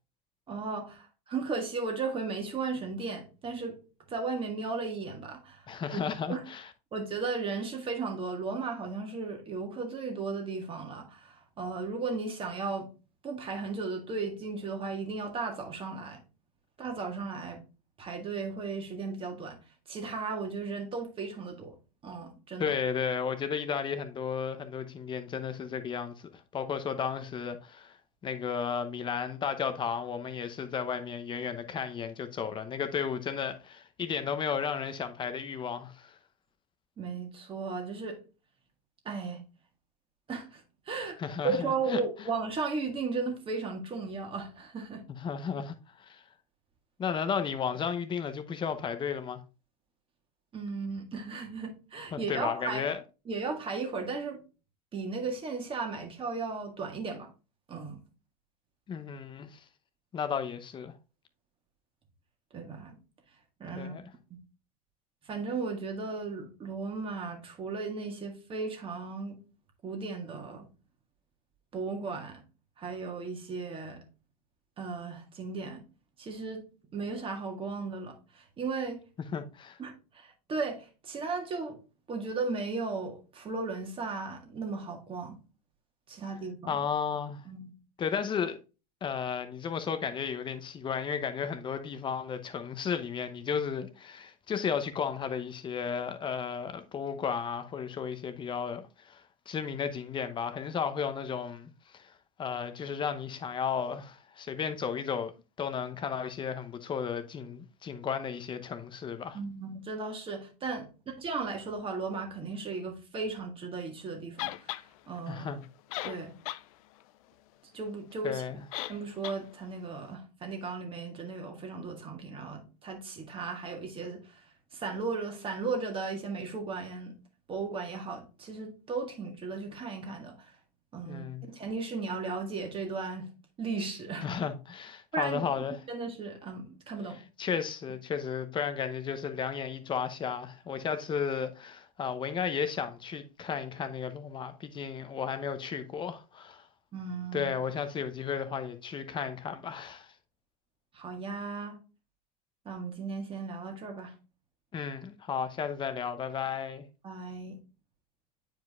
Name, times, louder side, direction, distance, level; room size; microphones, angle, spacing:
voice 1, 0.5-3.8 4.1-6.0 6.3-6.4 6.9-12.9 13.2-16.2 16.8-17.6 18.0-19.6 19.9-21.7 22.0-22.7 37.0-38.2 39.1-39.4 40.3-40.6 40.9-45.0 50.5-52.9 53.3-54.4 54.9-57.3 57.7-58.0 62.5-62.9 63.6-63.9 64.3-64.4 65.3-69.4 69.8-70.7 71.7-72.4 72.8-74.0 74.8-75.8 76.2-76.6 76.9-79.0 79.8-81.8 82.1-85.4 86.1-86.8 87.5-87.7 109.3-114.7 115.1-115.5 116.0-116.3 117.7-118.4 118.9-124.4 124.7-127.1 127.5-130.5 130.9-133.3 133.6-134.3 135.1-135.5 135.9-137.2 146.9-147.5 150.9-151.8 152.7-154.1 157.0-157.6, right 4 dB, 25° right, 1.8 m, -36 dB
voice 2, 5.7-6.7 22.6-28.0 28.2-36.1 41.2-42.3 45.1-46.2 47.0-49.4 52.1-53.0 58.9-59.6 60.1-60.9 63.7-64.0 79.3-79.8 86.7-87.4 88.0-88.6 89.0-102.1 102.4-105.3 105.6-109.4 115.3-115.6 118.2-118.6 131.1-131.5 134.2-135.8 137.4-146.7 147.3-150.1 154.7-156.9, left 7 dB, 25° left, 0.8 m, -34 dB
sound 1, 114.4-114.8 115.6-115.7 115.9-116.6 117.0-117.1 118.7-119.0 119.2-119.4, left 16 dB, 60° left, 0.4 m, -36 dB
8.9 x 4.9 x 2.4 m
hypercardioid pair, 100°, 21 cm